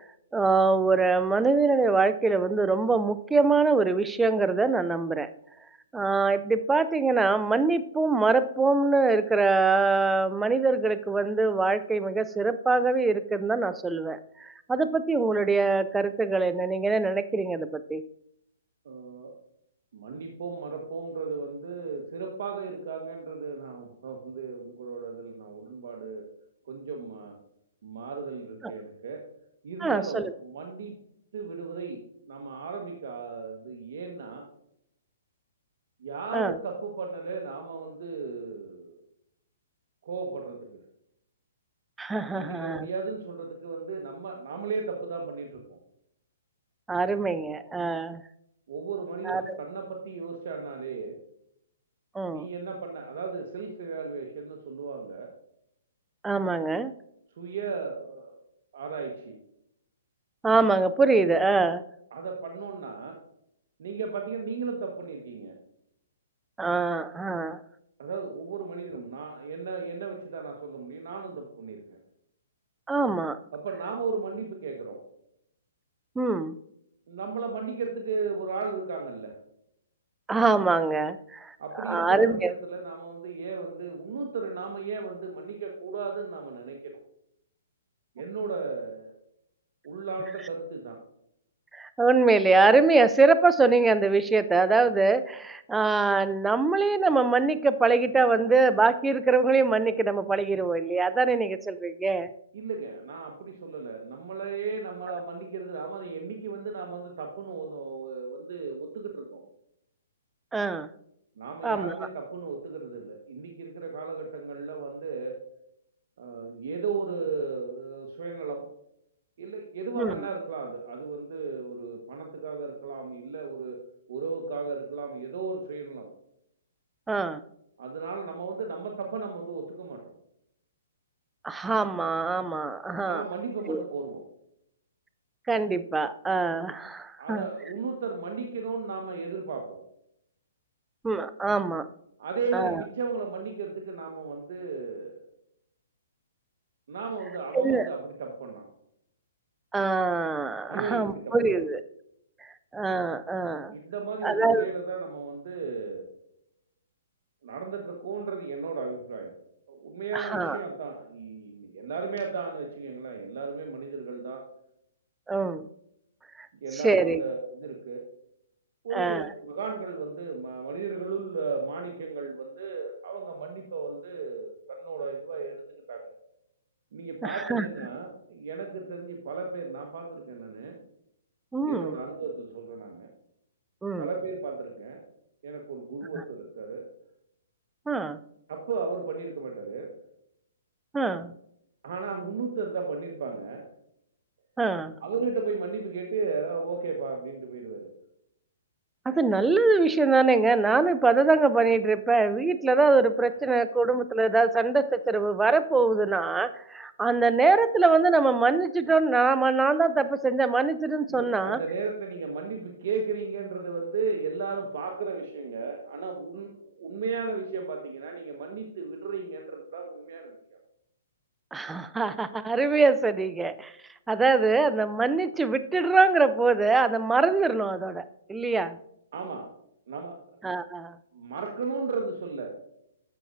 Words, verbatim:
ஆ ஒரு மனிதனுடைய வாழ்க்கையில வந்து ரொம்ப முக்கியமான ஒரு விஷயங்கிறத நான் நம்புறேன். ஆ இப்படி பார்த்தீங்கன்னா, மன்னிப்பும், மறப்போம்னு இருக்கிற மனிதர்களுக்கு வந்து வாழ்க்கை மிக சிறப்பாகவே இருக்குன்னு தான் நான் சொல்லுவேன். அத பத்தி உங்களுடைய கருத்துக்கள் என்ன? நீங்க என்ன நினைக்கிறீங்க அத பத்தி? அ மன்னிப்போம், மறப்போம்ன்றது வந்து சிறப்பாக இருக்காங்கன்றது நான் இப்ப வந்து உங்களோட இதில நான் உடன்பாடு கொஞ்சம் அ மாறுதல் இருக்கு எனக்கு. ஆ இருந்தாலும் சொல்லுங்க. மன்னித்து விடுவதை நம்ம ஆரம்பிக்காது ஏன்னா, ஆ யாரும் தப்பு பண்ணல, நாம வந்து கோவப்படுறதுக்கு. மன்னிக்க முடியாதுன்னு சொல்றதுக்கு வந்து நம்ம நாமளே தப்பு தான் பண்ணிட்டு இருக்கோம். அருமைங்க. ஆ. ஒவ்வொரு மனிதனும் அரு தன்ன பத்தி யோசிச்சானாலே, நீ ம். என்ன பண்ண அதாவது செல்ஃப் இவாலுவேஷன்னு சொல்லுவாங்க. ஆமாங்க. சுய அ ஆராய்ச்சி. ஆமாங்க. புரியுது. ஆ. அத பண்ணோம்னா, நீங்க பார்த்தீங்கன்னா, நீங்களும் தப்பு பண்ணியிருக்கீங்க. ஆ, ஆ. அதாவது ஒவ்வொரு மனிதனும் நான் என்ன என்ன வச்சு தான் நான் சொல்ல முடியும். நானும் தப்பு பண்ணியிருக்கேன். ஆமா. அப்ப நாம ஒரு மன்னிப்பு கேட்கிறோம். ம். நம்மள மன்னிக்கிறதுக்கு ஒரு ஆள் இருக்காங்கல்ல. ஆமாங்க. அப்படி இருக்கிற அருமை. பட்சத்தில நாம வந்து ஏன் வந்து இன்னொருத்தர நாம ஏன் வந்து மன்னிக்க கூடாதுன்னு நாம நினைக்கணும்? என்னோட உள்ளார்ந்த கருத்து இதான். உண்மையிலேயே அருமையா சிறப்பா சொன்னீங்க அந்த விஷயத்த. அதாவது ஆ நம்மளே நம்ம மன்னிக்க பழகிட்டா வந்து பாக்கி இருக்கிறவங்களையும் மன்னிக்க நம்ம பழகிருவோம் இல்லையா? அதானே நீங்க சொல்றீங்க? இல்லங்க. நான் அப்படி சொல்லல. நம்மளையே நம்மள மன்னிக்கிறது நாம அத என்னைக்கு வந்து நாம வந்து தப்புன்னு ஒண்ணு வந்து ஒத்துக்கிட்டு இருக்கோம். ஆ. நாம ஆமா. யாருமே தப்புன்னு ஒத்துக்கிறது இல்ல. இன்னைக்கு இருக்கிற காலகட்டங்கள்ல வந்து அ ஏதோ ஒரு அஹ், சுயநலம், இல்ல எதுவா ம். வேணா இருக்கலாம் அது. அது வந்து ஒரு பணத்துக்காக இருக்கலாம், இல்ல ஒரு உறவுக்காக இருக்கலாம், ஏதோ ஒரு சுயநலம். ஆ. அதனால நம்ம வந்து நம்ம தப்ப நம்ம வந்து ஒத்துக்க மாட்டோம். ஆமா, ஆமா. ஆ. நாம மன்னிப்ப புரியுது. மட்டும் கோருவோம். கண்டிப்பா. ஆ. அத இன்னொருத்தர் மன்னிக்கணும்னு நாம எதிர்பார்ப்போம். ம். ஆமா. அதே ஆ. மாரி மிச்சவங்கள மன்னிக்கிறதுக்கு நாம வந்து நாம வந்து அவன் இல்ல. வந்து அப்படி தப்பு பண்ணான். ஆ. அவன் இப்படி தப்பு புரியுது. பண்ணான். ஆ, ஆ. இந்த மாரி ஒரு அதாவது நிலையில தான் நம்ம வந்து நடந்துட்டு இருக்கோன்றது என்னோட அபிப்பிராயம். உண்மையான ஆ. விஷயம் அதான். இ எல்லாருமே அதான்னு வச்சுக்கங்களேன். எல்லாருமே மனிதர்கள் தான். ம். எல்லாருக்கும் சரி. அந்த இது இருக்கு. ஒரு சில ஆ. மகான்கள் வந்து ம மனிதர்களுள் அஹ், மாணிக்கங்கள் வந்து அவங்க மன்னிப்ப வந்து தன்னோட இதுவா எடுத்துக்கிட்டாங்க. நீங்க பார்த்தீங்கன்னா, எனக்கு தெரிஞ்சு பல பேர் நான் பார்த்துருக்கேன் நானு. என்னோட ம். அனுபவத்த சொல்றேன் நானு. பல ம். பேர் பார்த்துருக்கேன். எனக்கு ஒரு குரு ஒருத்தர் இருக்காரு. ஆ. தப்பு அவரு பண்ணியிருக்க மாட்டாரு. ஆ. ஆனா இன்னொருத்தர் தான் பண்ணியிருப்பாங்க. ஆ. அவர்கிட்ட போய் மன்னிப்பு கேட்டு, "ஓகேப்பா" அப்படின்ட்டு போயிடுவாரு. அது நல்ல விஷயம் தானேங்க. நானும் இப்ப அததாங்க பண்ணிட்டு இருப்பேன். வீட்ல ஏதாவது ஒரு பிரச்சனை, குடும்பத்துல ஏதாவது சண்டை சச்சரவு வரப்போகுதுன்னா, அந்த நேரத்துல வந்து நம்ம மன்னிச்சுட்டோம். நாம நான் தான் தப்பு செஞ்சேன் மன்னிச்சிடுன்னு இல்ல, சொன்னா, அந்த நேரத்துல நீங்க மன்னிப்பு கேட்கிறீங்கன்றது வந்து எல்லாரும் பார்க்குற விஷயங்க. ஆனா உண் உண்மையான விஷயம் பார்த்தீங்கன்னா, நீங்க மன்னித்து விடுறீங்கன்றது தான் உண்மையான விஷயம். அருமையா சொன்னீங்க. அதாவது அந்த மன்னிச்சு விட்டுடுறோங்கிற போது, அத மறந்துறணும் அதோட. இல்லையா? ஆமா. நம்ம ஆ, ஆ. மறக்கணுன்றது சொல்ல.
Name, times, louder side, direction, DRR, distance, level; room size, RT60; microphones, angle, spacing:
voice 1, 0.3-5.3 5.9-18.0 28.6-28.7 29.8-30.3 36.3-36.6 42.0-42.9 46.9-48.2 49.3-49.4 52.1-52.5 56.2-56.9 60.4-61.8 66.6-67.6 72.9-73.4 76.2-76.5 80.3-82.5 91.7-102.3 105.1-105.2 110.5-110.9 111.6-111.9 120.0-120.1 127.1-127.4 131.4-133.2 133.7-133.8 135.5-137.5 141.0-141.9 142.5-142.8 147.5-147.9 149.7-151.8 152.4-153.7 154.2-154.7 160.1-160.6 165.3-165.6 166.4-166.5 166.8-167.2 168.9-169.3 177.2-177.7 181.5-181.9 183.8-184.1 187.9-188.2 190.9-191.3 194.6-194.9 199.1-211.6 221.5-223.7 224.1-228.8 230.4-231.0, right 3 dB, 10° right, 12 dB, 0.4 m, -24 dB
voice 2, 18.8-19.3 19.9-26.2 26.7-27.3 27.8-29.2 29.6-31.0 31.3-32.0 32.3-34.4 36.0-39.0 40.0-40.8 42.3-45.8 48.7-51.2 52.3-55.3 57.4-58.3 58.7-59.4 62.1-63.2 63.8-65.5 68.0-72.0 73.5-75.0 77.1-79.3 81.6-87.0 88.1-89.1 89.8-91.0 102.5-109.4 111.4-115.4 116.2-118.7 119.4-123.8 124.1-126.1 127.8-130.1 133.0-134.2 137.2-139.8 142.2-145.3 146.9-148.6 150.7-151.6 153.7-156.0 157.4-159.3 159.7-164.4 166.6-168.0 168.8-175.6 175.9-176.2 176.9-180.8 181.6-183.1 184.0-185.0 185.4-186.8 188.5-189.9 191.8-193.7 195.0-197.9 211.1-220.3 229.1-229.5 229.9-230.4 231.1-232.6, right 5 dB, 60° right, 2 dB, 1.4 m, -35 dB
11.0 x 7.7 x 2.6 m, 0.74 s
hypercardioid pair, 140°, 0 cm